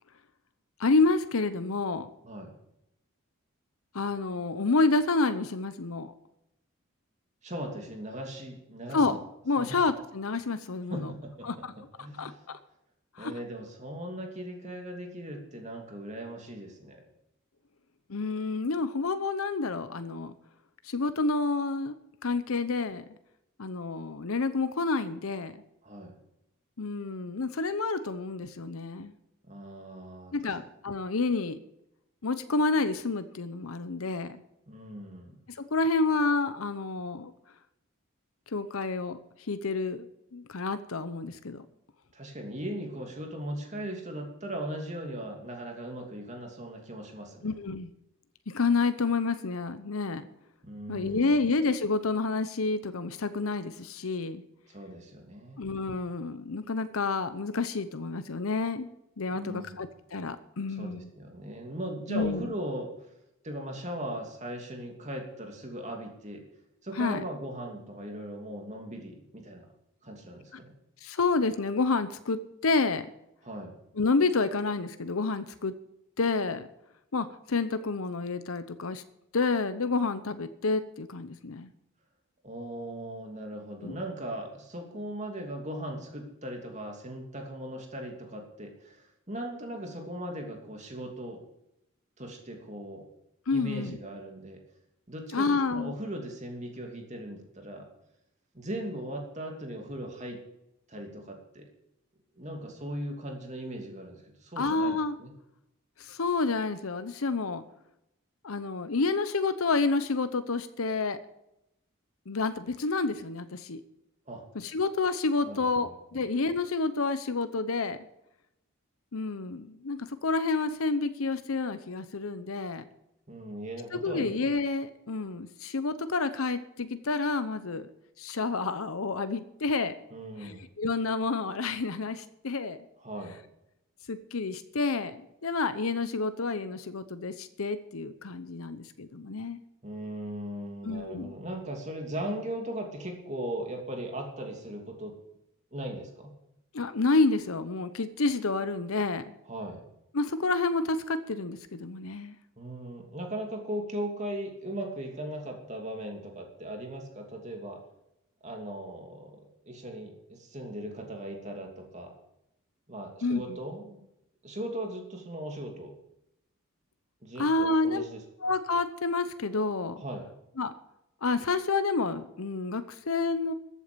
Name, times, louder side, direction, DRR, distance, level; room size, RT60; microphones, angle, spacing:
voice 1, 0.8-2.1 3.9-6.1 8.9-9.2 9.5-11.1 11.4-11.7 12.2-12.6 13.2-13.3 18.1-20.3 20.8-22.0 22.2-23.0 23.6-25.6 26.8-29.1 30.3-31.6 32.2-34.4 35.6-37.3 38.5-39.2 39.5-41.6 47.4-47.9 48.5-50.3 50.9-54.4 55.6-58.9 59.2-61.1 62.1-62.5 67.0-67.2 71.0-73.1 74.0-75.7 76.2-76.7 77.1-79.0 79.3-81.7 83.8-84.0 93.5-94.0 95.3-95.9 104.6-105.2 106.0-107.6 108.4-111.2 112.3-113.8 114.5-118.0 119.1-122.8 123.9-127.9 128.2-129.9 130.4-132.8 134.1-139.6 140.8-141.3 146.7-149.2 150.1-152.3 163.2-163.4 167.4-168.0 168.4-170.0 170.6-170.7 171.2-173.5, left 3 dB, 85° left, 11 dB, 0.8 m, -29 dB
voice 2, 7.4-9.2 9.6-9.8 10.9-11.5 12.0-12.3 13.2-17.0 25.8-26.1 29.5-30.6 34.7-35.4 42.1-47.5 50.6-51.5 54.7-55.7 59.3-59.8 60.7-63.1 63.4-66.4 66.8-69.7 70.0-70.7 73.4-73.7 82.4-91.4 92.2-93.0 93.5-94.6 95.1-97.9 98.5-100.4 100.9-101.6 102.4-105.3 114.3-114.4 115.4-115.9 123.3-124.3 130.1-130.7 133.0-133.4 139.8-145.1 145.7-146.3 149.5-149.8 152.6-157.8 158.4-162.1 162.9-164.0 164.4-165.9 167.2-168.2 170.0-170.3, right 1 dB, 35° right, 2 dB, 2.8 m, -38 dB
14.0 x 8.4 x 6.9 m, 0.83 s
head